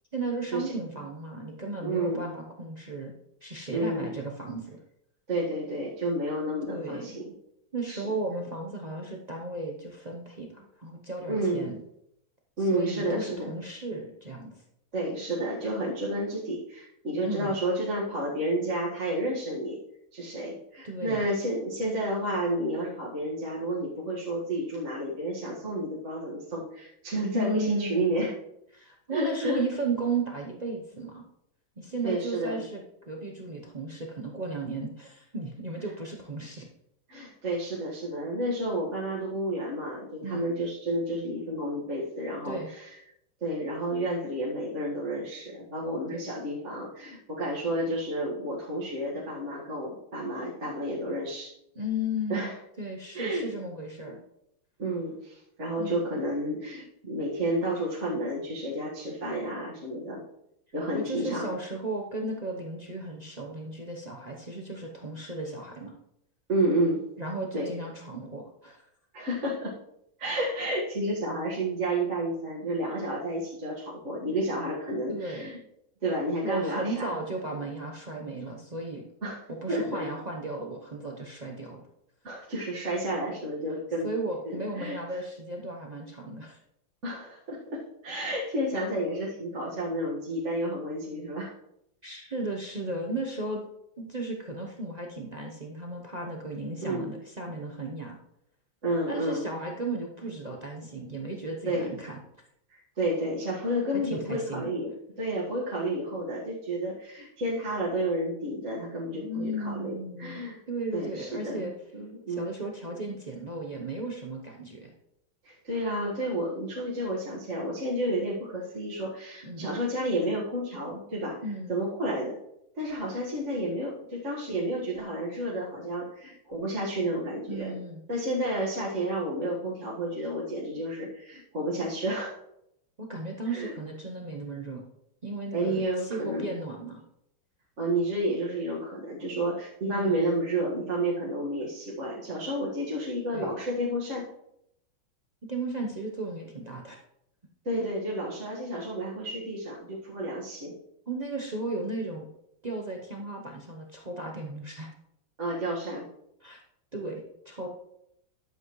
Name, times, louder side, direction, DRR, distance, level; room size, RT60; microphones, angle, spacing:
voice 1, 0.1-3.1 3.4-4.8 6.7-7.1 7.7-11.8 12.6-14.5 17.2-17.6 20.8-21.3 27.3-28.3 28.7-31.2 31.8-36.7 40.2-40.5 42.4-42.7 46.1-46.3 51.8-52.5 52.8-54.2 55.8-56.1 60.9-65.9 67.2-68.8 75.1-75.5 76.4-79.0 79.5-81.8 84.0-86.6 92.0-93.6 94.0-98.2 99.1-102.2 104.0-104.7 109.2-111.7 112.3-114.9 119.4-119.7 121.4-121.8 127.5-128.0 133.0-134.8 135.2-137.0 139.9-140.2 143.3-143.5 145.4-147.0 151.1-152.3 152.6-154.9 156.4-156.6 156.9-157.7, right 2 dB, 65° right, 0 dB, 0.4 m, -35 dB
voice 2, 1.8-2.2 3.7-4.1 5.3-7.3 7.9-8.1 11.3-11.7 12.6-13.5 14.9-19.8 20.1-28.3 29.1-29.6 32.0-32.6 37.1-43.0 43.4-51.6 52.3-52.5 53.1-53.4 54.8-60.2 60.7-61.5 66.5-67.0 67.5-67.7 69.1-69.7 70.2-75.6 76.0-77.2 79.2-79.4 79.7-80.1 82.2-84.1 84.5-85.0 87.0-91.5 96.8-97.1 98.8-99.4 101.6-102.0 102.7-104.9 105.2-109.9 110.2-110.6 110.9-112.5 115.4-121.4 121.7-122.3 122.7-127.7 128.1-132.3 133.5-133.7 135.5-136.5 137.8-144.3 147.6-150.7 155.4-156.1, right 1 dB, 35° right, -6 dB, 1.9 m, -31 dB
11.5 x 7.8 x 3.1 m, 0.79 s
omnidirectional pair, 2.3 m